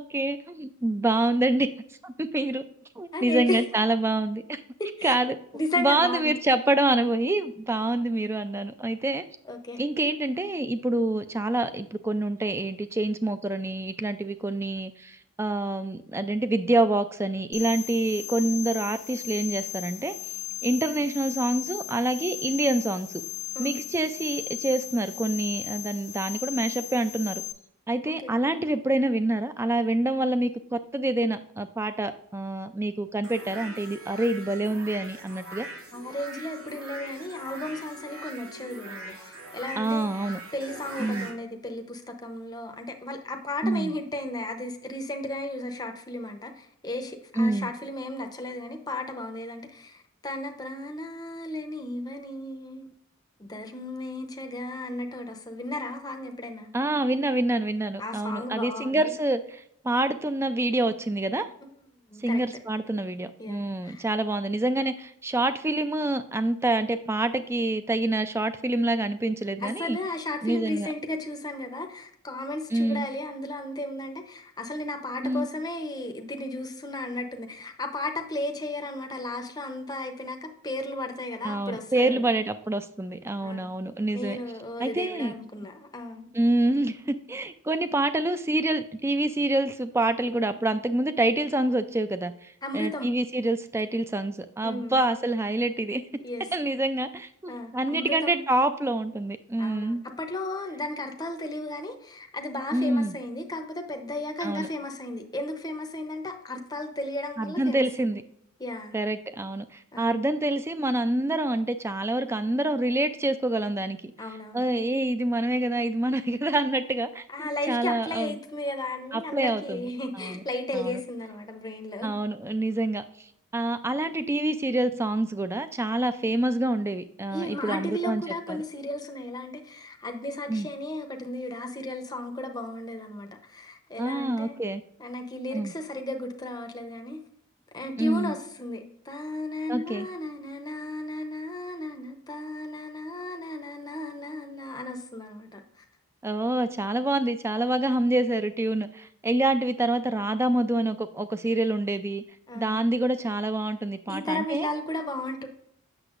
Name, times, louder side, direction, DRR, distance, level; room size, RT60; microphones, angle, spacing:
voice 1, 0.0-1.7 2.0-2.6 3.0-4.6 5.0-5.4 5.8-9.2 9.8-20.4 20.6-23.1 23.6-27.4 27.9-35.7 39.8-40.4 41.0-41.3 43.6-43.9 47.4-47.7 56.7-61.5 62.2-70.0 70.4-70.9 72.7-73.1 75.2-75.5 81.4-84.4 84.8-85.3 86.3-96.0 96.5-100.0 102.7-103.1 104.4-104.7 107.4-108.2 108.9-114.0 114.5-118.4 119.1-119.9 120.2-120.4 120.7-121.0 122.0-123.3 123.5-128.2 128.5-128.6 130.5-130.7 134.0-134.8 135.5-135.7 138.0-138.4 139.7-140.1 146.2-152.2 152.5-154.7, right 1 dB, 10° right, 11 dB, 0.3 m, -26 dB
voice 2, 3.1-3.6 4.8-6.3 9.4-9.8 23.5-23.8 28.1-28.4 35.9-40.1 40.5-52.9 53.4-56.7 58.0-59.1 62.1-62.4 63.4-64.0 69.6-82.3 83.4-83.7 84.1-86.3 92.6-93.1 94.6-95.0 96.2-96.5 97.5-98.4 99.6-108.1 108.6-109.0 109.9-110.2 114.2-114.8 117.3-122.1 127.3-134.6 135.0-137.2 137.7-145.8 152.5-152.8 154.1-155.5, left 1 dB, 20° left, 5 dB, 0.7 m, -34 dB
sound 1, 17.5-27.5, left 14 dB, 85° left, 1.4 m, -37 dB
sound 2, 33.2-41.3, right 2 dB, 90° right, 2.3 m, -42 dB
8.0 x 6.7 x 2.5 m, 0.72 s
head